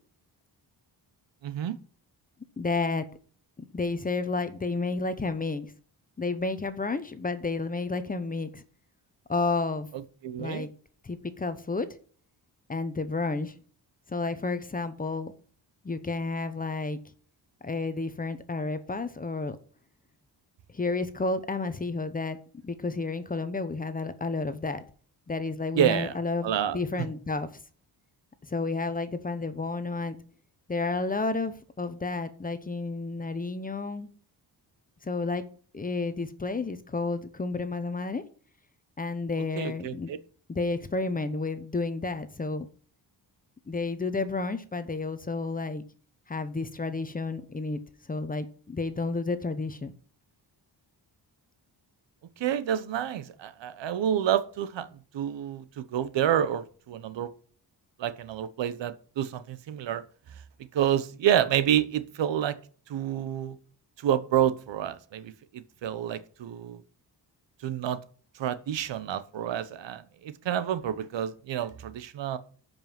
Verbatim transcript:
Mm-hmm. that they serve like they make like a mix. They make a brunch, but they make like a mix of Okay. like typical food and the brunch. So like for example, you can have like a different arepas or here is called amasijo that because here in Colombia we have a, a lot of that. That is like we have Yeah, a lot a of lot. different doves. So we have like the pan de bono and there are a lot of, of that like in Nariño. So like uh, this place is called Cumbre Masa Madre and Okay, they okay, okay. they experiment with doing that. So they do the brunch, but they also like have this tradition in it. So like they don't lose the tradition. Okay, that's nice. I, I I would love to ha- to to go there or to another like another place that do something similar, because yeah, maybe it felt like too too abroad for us. Maybe f- it felt like too too not traditional for us. Uh, it's kind of bumper because you know traditional.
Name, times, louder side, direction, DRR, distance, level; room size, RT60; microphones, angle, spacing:
voice 1, 1.4-1.8 9.9-10.7 25.7-26.1 26.4-26.8 39.6-40.2 52.4-54.9 55.1-57.3 58.0-60.0 60.7-62.6 62.9-63.6 64.0-66.8 67.6-68.0 68.3-72.4, right 10 dB, 90° right, 13 dB, 1.0 m, -28 dB
voice 2, 2.6-3.1 3.7-5.7 6.2-8.6 9.3-9.9 10.4-10.7 11.0-11.9 12.7-13.5 14.1-15.3 15.8-17.0 17.6-19.6 20.7-22.4 22.6-24.8 25.3-27.6 28.5-30.2 30.7-34.1 35.0-35.4 35.7-38.2 39.0-40.1 40.5-42.7 43.7-45.8 46.3-47.8 48.1-49.9, left 3 dB, 20° left, 11 dB, 0.8 m, -31 dB
12.5 x 5.4 x 5.9 m, 0.43 s
wide cardioid pair, 180°, 43 cm